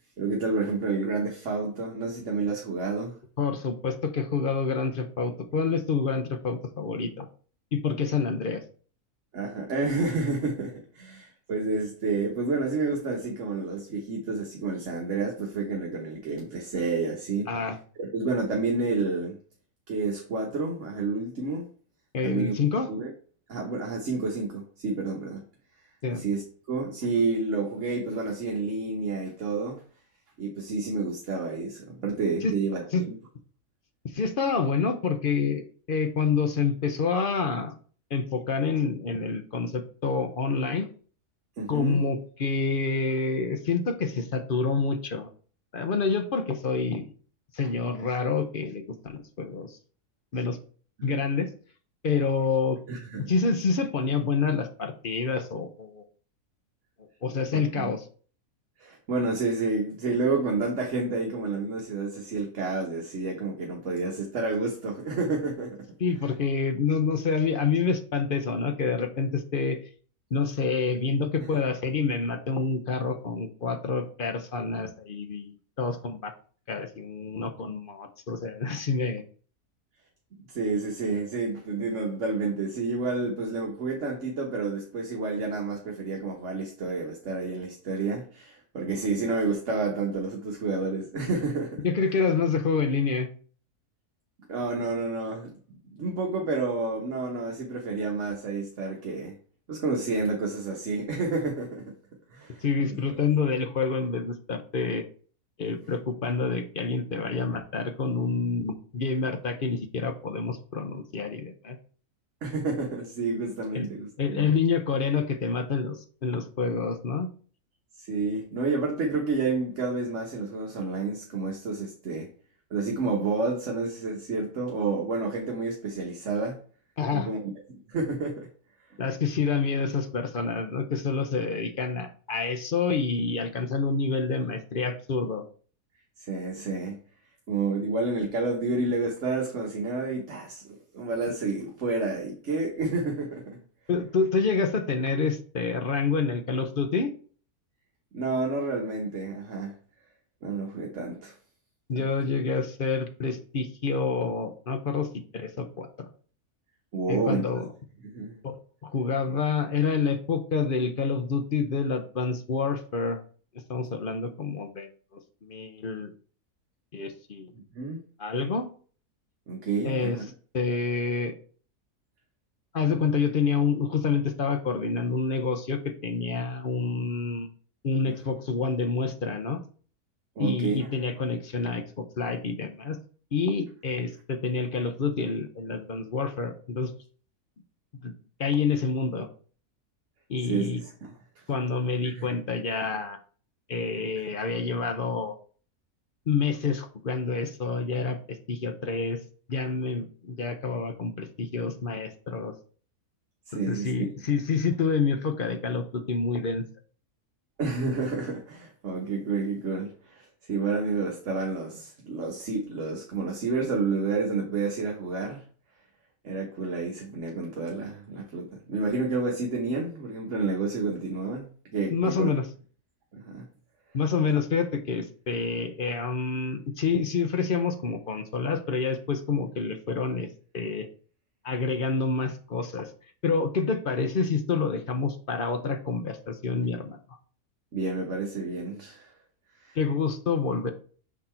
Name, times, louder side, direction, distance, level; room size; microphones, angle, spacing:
voice 1, 0.2-3.1 9.3-17.5 18.0-19.4 19.9-21.6 22.2-22.5 22.9-23.1 23.5-25.4 26.1-26.4 26.7-29.8 30.4-33.2 41.6-42.0 51.0-51.2 52.9-53.3 57.8-57.9 58.8-65.9 80.5-91.8 94.5-99.4 99.7-101.9 102.3-102.6 103.1-103.2 112.4-114.4 118.0-122.3 122.7-126.6 127.1-127.5 127.9-128.5 136.2-137.0 137.5-140.6 140.9-143.6 148.1-149.7 150.4-151.3 151.9-152.0 156.9-157.5 158.0-158.4 167.5-168.0 169.5-170.2 178.0-178.1 180.4-180.9 185.2-185.3 190.4-191.1 192.0-192.3 203.5-203.9 207.6-215.4 216.2-222.3 223.1-223.4 237.7-239.1 239.6-239.8, right 3 dB, 55° right, 1.3 m, -30 dB
voice 2, 3.4-7.3 7.7-8.6 17.5-17.8 22.1-22.9 26.0-26.2 32.4-32.5 32.9-33.0 34.1-35.6 35.9-37.7 38.1-40.9 41.7-45.3 45.7-47.1 47.5-49.8 50.3-50.6 51.0-51.5 52.0-52.8 53.1-56.0 57.0-58.0 66.0-69.8 70.3-76.3 76.7-79.2 91.8-93.3 102.6-105.0 105.6-111.8 113.7-113.9 114.2-117.3 127.0-127.3 129.0-135.4 143.9-147.1 151.9-155.1 155.3-156.1 157.1-157.6 158.4-158.5 158.8-163.2 163.7-164.9 165.4-166.1 166.9-167.5 168.2-168.7 169.8-170.2 170.5-171.3 172.7-177.5 177.8-179.6 180.4-183.0 183.3-186.9 188.0-188.1 188.4-189.3 190.3-190.8 191.5-193.2 193.7-195.4 196.3-198.2 198.5-199.2 199.5-202.5 203.7-206.6 221.9-222.5 223.9-230.3 230.5-230.9 231.4-232.9 233.2-237.0 239.7-240.7, left 5 dB, 45° left, 0.8 m, -28 dB
6.1 x 4.1 x 4.4 m
omnidirectional pair, 1.6 m